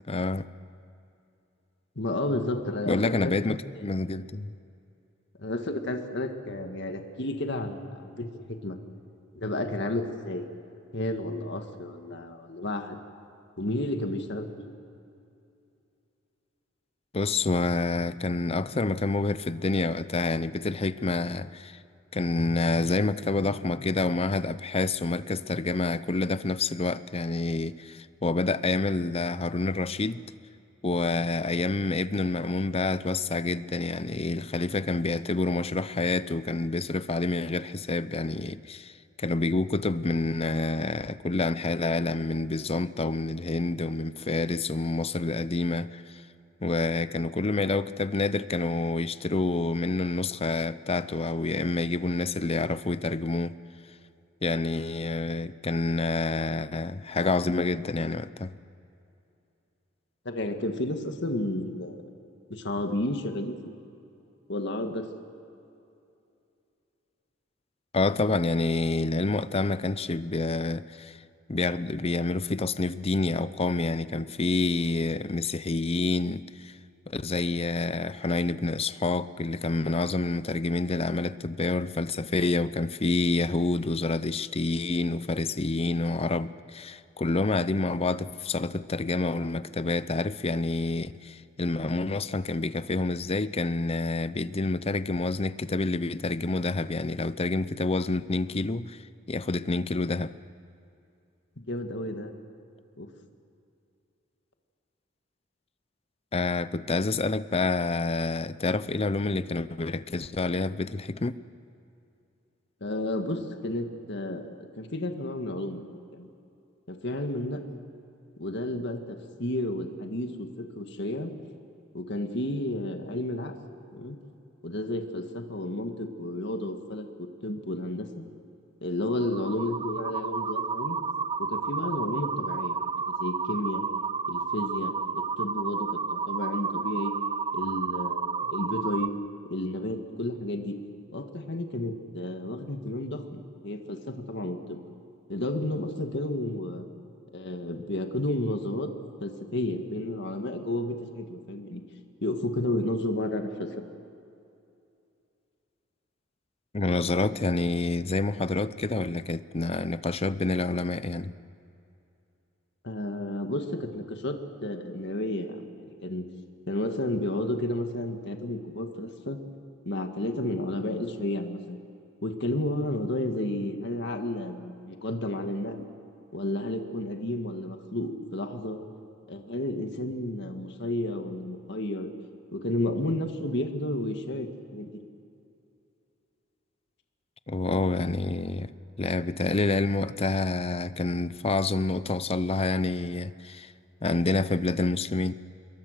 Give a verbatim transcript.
اه. ما اه بالظبط، انا بقول لك انا كنت بقيت اسالك. متحمس جدا. انا لسه كنت عايز اسالك، آه، يعني احكي لي كده عن عن بيت الحكمه. ده بقى كان عامل ازاي؟ كان ولا قصر ولا ولا معهد؟ ومين اللي كان بيشتغل فيه؟ بص، هو كان اكتر مكان مبهر في الدنيا وقتها يعني بيت الحكمة. كان زي مكتبة ضخمة كده ومعهد أبحاث ومركز ترجمة، كل ده في نفس الوقت يعني. هو بدأ أيام ال- هارون الرشيد، وأيام ابنه المأمون بقى اتوسع جدا يعني. الخليفة كان بيعتبره مشروع حياته وكان بيصرف عليه من غير حساب يعني. كانوا بيجيبوا كتب من آه، كل أنحاء العالم، من بيزنطة ومن الهند ومن فارس ومن مصر القديمة. وكانوا كل ما يلاقوا كتاب نادر كانوا يشتروا منه النسخة بتاعته، أو يا إما يجيبوا الناس اللي يعرفوا يترجموه يعني. آه، كان آه، حاجة عظيمة جدا يعني وقتها. طب يعني كان في ناس اصلا مش عربيين شغالين فيه ولا عرب بس؟ اه طبعا يعني العلم وقتها ما كانش بي... بياخد... بيعملوا فيه تصنيف ديني أو قومي يعني. كان فيه مسيحيين زي حنين بن إسحاق اللي كان من أعظم المترجمين للأعمال الطبية والفلسفية، وكان في يهود وزرادشتيين وفارسيين وعرب، كلهم قاعدين مع بعض في صالات الترجمة والمكتبات. عارف يعني المأمون أصلا كان بيكافئهم إزاي؟ كان بيدي المترجم وزن الكتاب اللي بيترجمه دهب يعني. لو ترجم كتاب وزنه اتنين كيلو ياخد اتنين كيلو دهب. جامد قوي ده. اوف. آه كنت عايز أسألك بقى، تعرف إيه العلوم اللي كانوا بيركزوا عليها في بيت الحكمة؟ آه بص، كانت آه كان في ثلاث انواع من العلوم يعني. كان في علم النقل، وده اللي بقى التفسير والحديث والفقه والشريعه. وكان في آه علم العقل. تمام. وده زي الفلسفه والمنطق والرياضه والفلك والطب والهندسه، اللي هو العلوم اللي احنا بنقول عليها علوم دلوقتي يعني. وكان في بقى العلوم الطبيعية يعني زي الكيمياء، الفيزياء، الطب برضه كانت تعتبر علم طبيعي، ال- البيطري، النبات، كل الحاجات دي. وأكتر حاجة كانت آه، واخدة اهتمام ضخم هي الفلسفة طبعا والطب، لدرجة إنهم أصلا كانوا آه، آه، بيعقدوا مناظرات فلسفية بين العلماء جوه بيت الحكمة، فاهم يعني؟ يقفوا كده ويناظروا بعض عن الفلسفة. مناظرات يعني زي محاضرات كده، ولا كانت ن- نقاشات بين العلماء يعني؟ آه بص، كانت نقاشات آه، نارية يا عم. يعني كان كان مثلا بيقعدوا كده مثلا تلاتة من كبار فلاسفة مع تلاتة من علماء الشريعة مثلا، ويتكلموا بقى عن قضايا زي هل العقل مقدم على النقل، ولا هل الكون قديم ولا مخلوق في لحظة، آه، هل الإنسان مسير ولا مخير. وكان المأمون نفسه بيحضر ويشارك في الحاجات دي. واه يعني، لا بيتهيألي العلم وقتها كان في أعظم نقطة وصل لها يعني عندنا في بلاد المسلمين.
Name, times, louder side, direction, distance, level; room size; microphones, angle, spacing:
voice 1, 0.1-0.5 2.9-4.5 17.1-21.8 22.1-30.2 30.8-46.2 46.6-53.6 54.4-58.5 67.9-71.2 71.5-76.7 77.1-99.0 99.3-100.3 106.3-111.4 156.7-161.3 187.5-188.7 189.0-193.7 194.0-195.3, left 3 dB, 30° left, 0.6 m, -28 dB
voice 2, 2.0-3.8 5.4-8.8 9.3-10.5 10.9-13.0 13.6-14.7 60.3-62.0 62.5-63.7 64.5-65.1 101.6-102.3 103.0-103.1 112.8-115.9 116.1-116.3 116.9-117.6 118.4-121.3 121.9-123.5 123.9-124.2 124.6-128.2 128.8-131.0 131.4-132.8 133.2-133.8 134.3-137.1 137.5-139.1 139.5-140.8 141.1-144.8 145.3-146.9 147.3-148.9 149.2-151.8 152.2-153.8 162.8-166.2 166.7-169.4 169.9-171.8 172.2-175.8 176.3-178.8 179.3-182.1 182.5-184.9, left 1 dB, 60° left, 1.8 m, -32 dB
sound 1, 129.1-139.1, right 5 dB, 25° right, 0.7 m, -31 dB
27.0 x 22.0 x 6.6 m
head